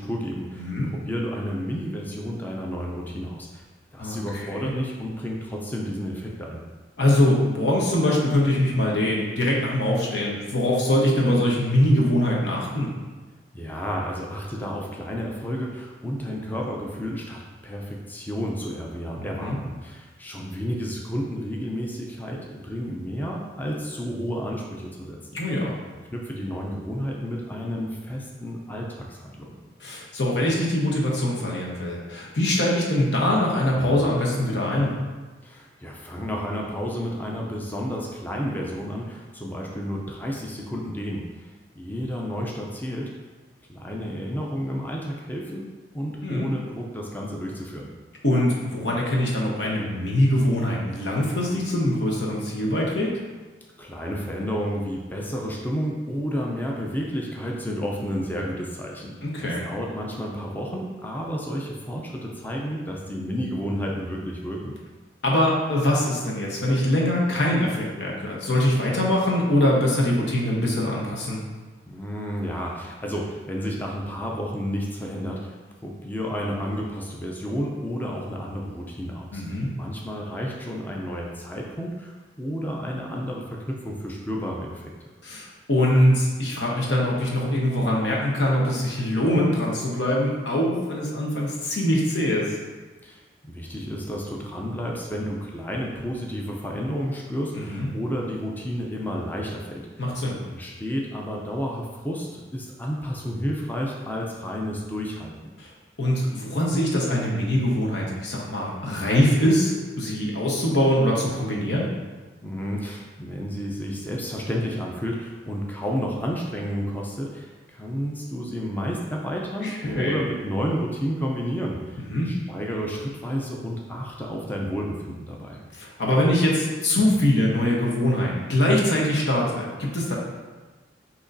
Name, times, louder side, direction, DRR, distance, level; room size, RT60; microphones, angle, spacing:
voice 1, 0.0-3.6 3.9-6.6 13.5-25.2 26.1-29.6 35.4-43.1 43.7-45.6 45.9-47.9 53.8-64.8 71.9-75.5 75.8-79.4 79.8-84.9 93.0-100.1 100.5-105.5 112.4-125.6, equal, 10° left, -1 dB, 0.4 m, -31 dB
voice 2, 0.6-0.9 4.0-4.7 7.0-12.9 19.2-19.6 25.3-25.7 29.8-34.9 46.2-46.5 48.2-53.1 59.2-59.7 65.2-71.4 79.3-79.7 85.2-92.6 97.5-97.9 100.0-100.4 105.6-105.7 106.0-111.9 119.6-120.2 122.0-122.3 125.7-130.1, left 1 dB, 85° left, -3 dB, 1.0 m, -23 dB
6.4 x 2.9 x 2.6 m, 1.3 s
head